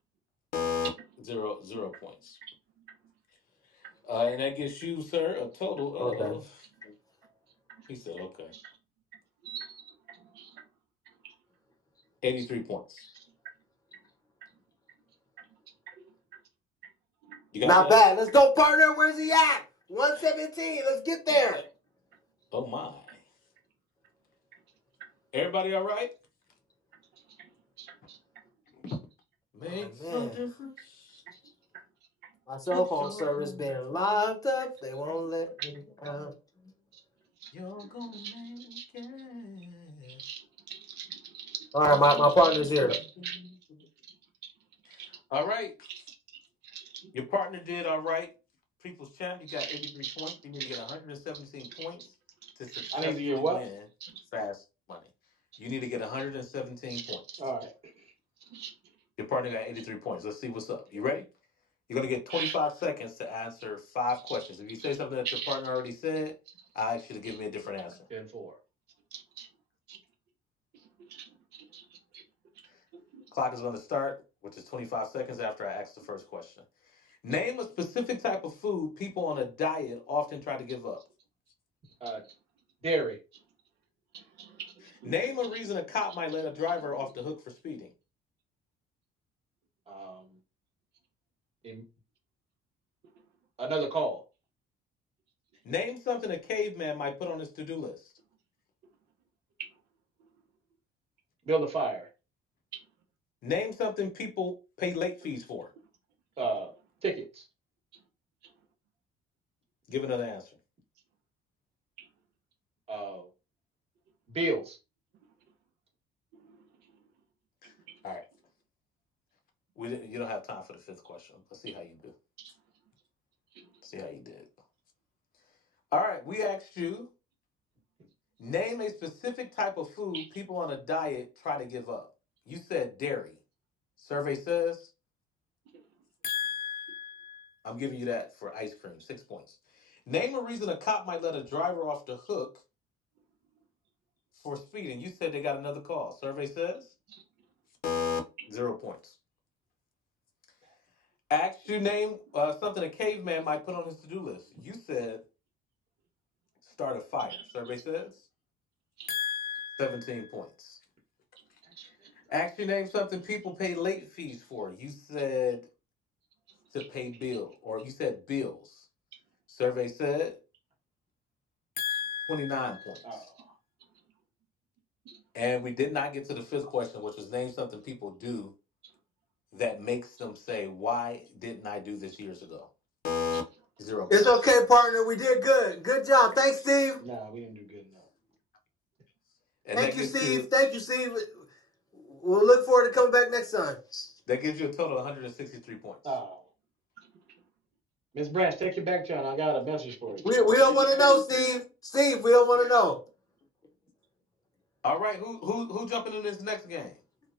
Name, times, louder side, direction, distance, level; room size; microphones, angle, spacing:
voice 1, 0.5-0.9 1.2-2.4 4.0-6.9 7.9-8.5 12.2-13.0 17.5-17.9 20.1-20.3 22.5-23.2 25.3-26.1 29.5-31.2 32.7-34.2 37.5-40.2 41.9-42.6 42.9-43.5 44.9-45.9 47.1-48.3 48.8-52.0 52.6-53.8 54.3-54.6 54.9-55.0 55.6-57.2 59.2-61.2 61.9-66.4 66.7-68.0 73.3-74.2 74.5-76.5 77.2-81.0 84.8-87.9 95.6-98.0 103.4-105.7 109.9-110.4 118.0-118.2 119.8-122.1 123.8-124.4 125.9-127.1 128.4-132.1 132.5-133.3 134.0-134.9 136.2-139.6 140.1-142.5 144.4-146.9 147.8-148.2 148.5-149.1 151.3-155.2 156.8-158.1 159.1-160.8 162.3-165.6 166.7-168.8 169.5-170.4 171.8-173.3 175.3-178.5 179.5-182.7 183.0-183.4 183.8-184.3 189.6-190.4 194.3-196.0 200.7-201.5 204.8-206.9, left 5 dB, 60° left, 0.7 m, -33 dB
voice 2, 6.0-6.3 17.7-19.6 19.9-21.6 30.0-30.3 32.5-35.5 36.0-36.3 41.7-43.0 184.1-187.0 189.8-191.2 192.2-194.1 200.2-201.6 201.9-202.9, left 1 dB, 20° left, 0.7 m, -23 dB
voice 3, 9.4-9.8 10.4-10.5 27.8-28.2 35.6-35.7 37.4-37.5 37.8-38.3 38.7-38.8 40.2-40.4 40.7-41.6 42.0-42.6 42.9-43.4 45.0-45.1 46.7-46.8 49.5-50.9 51.8-51.9 52.7-53.0 54.0-54.1 56.9-57.4 58.5-58.7 62.3-62.6 64.3-64.4 65.2-65.6 69.1-69.5 69.9-70.0 71.1-71.3 71.7-71.8 72.1-72.2 84.4-84.5 85.0-85.1 130.1-130.3 159.0-159.1 161.8-161.9 175.1-175.2 200.3-200.4, right 8 dB, 80° right, 0.7 m, -39 dB
voice 4, 52.9-53.6 57.4-57.7 68.1-68.5 82.0-82.2 82.8-83.2 89.9-90.2 91.6-91.8 93.6-94.2 101.5-102.1 106.4-106.7 107.0-107.4 112.9-113.3 114.3-114.8 173.0-173.2 187.0-187.9 196.0-196.4 198.1-200.2, right 2 dB, 35° right, 1.1 m, -31 dB
3.1 x 2.1 x 2.5 m
cardioid pair, 110°, 17 cm